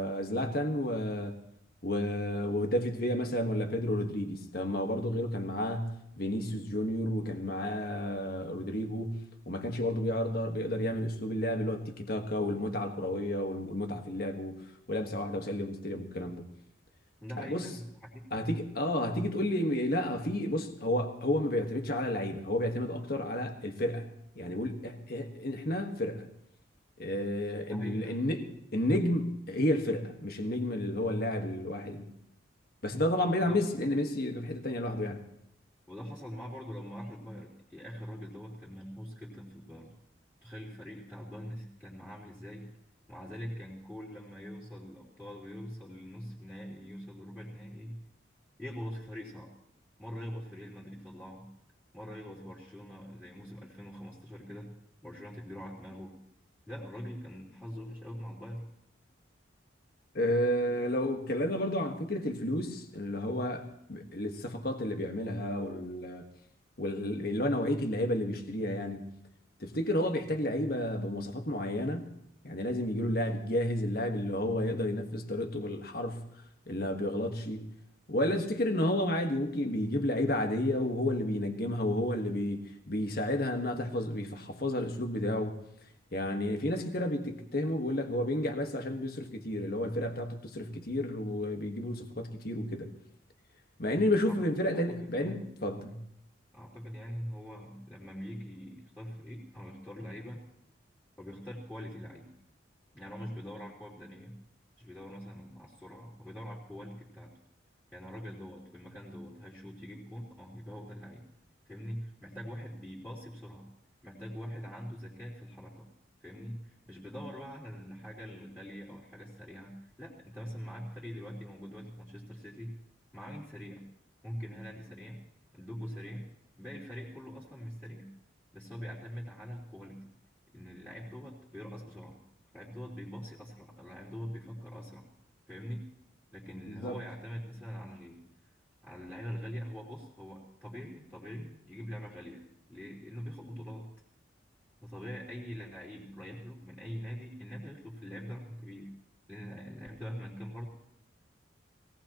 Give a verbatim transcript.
زلاتان و و ودافيد فيا مثلا، ولا بيدرو رودريجيز. طب ما برضه غيره كان معاه فينيسيوس جونيور، وكان معاه رودريجو، وما كانش برضه بيقدر بيقدر يعمل اسلوب اللعب اللي هو التيكي تاكا والمتعه الكرويه والمتعه في اللعب ولمسه واحده وسلم واستلم والكلام ده. ده حقيقي بص، حقيقي. هتيجي اه هتيجي تقول لي لا، في بص، هو هو ما بيعتمدش على اللعيبه، هو بيعتمد اكتر على الفرقه. يعني بيقول إح- احنا فرقه، آه، ال- حقيقي الن- النجم هي الفرقه، مش النجم اللي هو اللاعب الواحد. بس ده طبعا بعيد عن ميسي، لان ميسي في حته تانيه لوحده يعني. وده حصل معاه برضه لما راح البايرن. يا اخي الراجل دوت كان منحوس جدا في البايرن. تخيل الفريق بتاع البايرن كان معاه عامل ازاي. مع ذلك كان كل لما يوصل الابطال ويوصل للنصف النهائي يوصل لربع النهائي يخبط في فريق صعب. مره يخبط في ريال مدريد طلعه، مره يخبط في برشلونه زي موسم ألفين وخمستاشر كده، برشلونه تديله على دماغه. لا الراجل كان حظه وحش قوي مع البايرن. أه لو اتكلمنا برضو عن فكرة الفلوس اللي هو الصفقات اللي بيعملها وال وال- اللي هو نوعية اللعيبة اللي بيشتريها يعني، تفتكر هو بيحتاج لعيبة بمواصفات معينة؟ يعني لازم يجيله اللاعب الجاهز، اللاعب اللي هو يقدر ينفذ طريقته بالحرف، اللي ما بيغلطش، ولا تفتكر ان هو عادي ممكن بيجيب لعيبة عادية وهو اللي بينجمها وهو اللي بي بيساعدها انها تحفظ، بيحفظها الاسلوب بتاعه؟ يعني في ناس كتيرة بتتهمه بيقول لك هو بينجح بس عشان بيصرف كتير، اللي هو الفرقة بتاعته بتصرف كتير وبيجيبوا له صفقات كتير وكده، مع اني بشوف من فرق تانية اعتقد بعدين. اتفضل. اعتقد يعني ان هو لما بيجي يختار فريق او يختار لعيبه هو بيختار كواليتي لعيبه. يعني هو مش بيدور على القوه البدنيه، مش بيدور مثلا على السرعه، هو بيدور على الكواليتي بتاعته. يعني الراجل دوت في المكان دوت هيشوط يجيب جون، اه يبقى هو ده اللعيب. فاهمني؟ محتاج واحد بيباصي بسرعه، محتاج واحد عنده ذكاء في الحركه. فاهمني؟ مش بيدور بقى على الحاجه الغاليه او الحاجه السريعه. لا انت مثلا معاك فريق دلوقتي موجود دلوقتي في مانشستر سيتي، معاه مين سريع؟ ممكن هالاند سريع، دوكو سريع، باقي الفريق كله اصلا مش سريع. بس هو بيعتمد على الكواليتي، ان اللعيب دوت بيرقص بسرعه، اللعيب دوت بيباصي اسرع، اللعيب دوت بيفكر اسرع. فاهمني؟ لكن اللي هو بالظبط. يعتمد مثلا على ال- على اللعيبه الغاليه، هو بص هو طبيعي طبيعي يجيب لعيبه غاليه. ليه؟ لانه بياخد بطولات. فطبيعي اي لعيب رايح له من اي نادي، النادي هيطلب في اللعيب ده رقم كبير، لان اللعيب ده مهما كان برضه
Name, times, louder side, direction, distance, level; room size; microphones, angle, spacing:
voice 1, 0.0-1.3 1.8-14.6 14.9-16.5 17.4-17.7 18.3-24.1 24.3-26.3 27.0-32.1 32.8-35.2 60.1-66.3 66.8-69.1 69.6-72.1 72.4-76.2 76.7-77.7 78.1-85.6 86.1-92.9 93.8-96.0 136.7-137.0, left 1 dB, 50° left, 1.5 m, -31 dB
voice 2, 17.2-17.8 18.1-18.2 27.7-28.3 33.4-34.0 35.9-40.0 40.4-42.7 43.1-48.0 48.6-49.5 50.0-51.4 51.9-54.7 55.0-56.1 56.7-58.7 94.3-94.4 94.7-95.5 96.5-100.4 101.2-102.3 102.9-104.3 104.8-107.3 107.9-111.2 111.7-113.7 114.0-115.9 116.2-122.7 123.1-123.8 124.2-125.2 125.5-126.3 126.6-128.1 128.5-130.1 130.5-132.2 132.5-135.1 135.5-135.8 136.3-138.2 138.8-142.4 142.7-143.9 144.8-148.9 149.3-150.7, equal, 5° left, 3.2 m, -43 dB
21.5 x 17.5 x 3.0 m
head